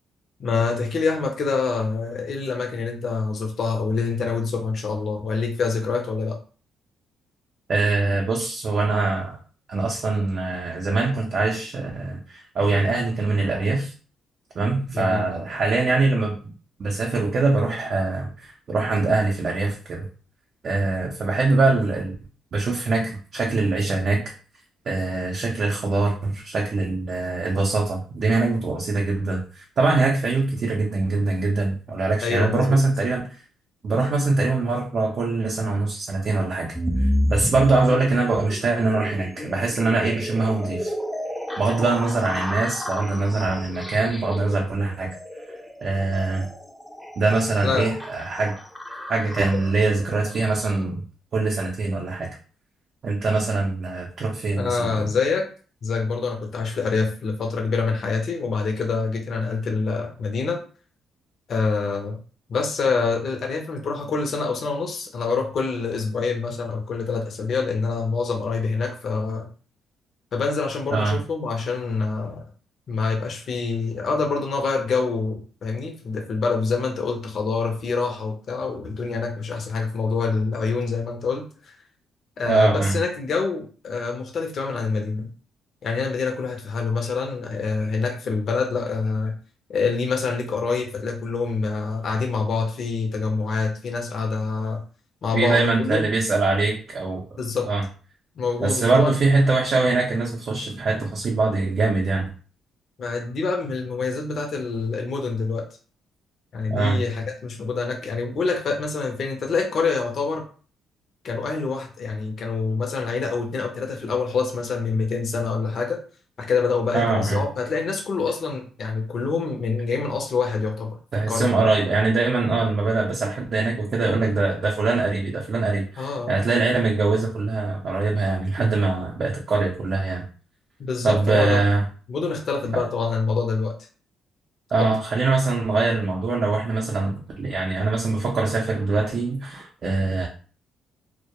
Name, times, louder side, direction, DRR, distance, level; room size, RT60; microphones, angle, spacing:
voice 1, 0.4-6.4 14.9-15.2 32.2-32.8 33.9-34.0 47.6-47.9 54.5-55.4 55.8-60.6 61.5-62.2 62.5-69.5 70.3-72.4 72.9-81.7 82.4-85.3 85.8-89.4 89.7-94.8 95.2-96.0 97.4-97.7 98.4-99.1 103.0-105.7 106.5-110.4 111.2-116.0 116.4-121.0 121.3-121.6 126.0-126.3 130.8-131.6 132.1-133.7 134.8-134.9, left 4 dB, 55° left, 1 dB, 0.5 m, -26 dB
voice 2, 7.7-9.4 9.7-13.9 14.6-16.5 16.8-20.1 20.6-22.1 22.5-24.2 24.9-33.4 33.8-40.9 41.6-45.1 45.8-46.5 47.2-48.5 49.1-51.0 51.3-52.3 53.0-55.1 70.9-71.2 82.4-83.0 95.3-97.3 97.7-97.8 98.6-102.3 106.7-107.0 116.9-117.4 121.1-130.2 131.0-131.8 132.7-132.8 134.7-140.3, right 3 dB, 50° right, -1 dB, 0.5 m, -23 dB
sound 1, 36.7-50.8, equal, 10° left, 0.4 m, -31 dB
2.1 x 2.1 x 2.9 m, 0.39 s
cardioid pair, 90°, 0 cm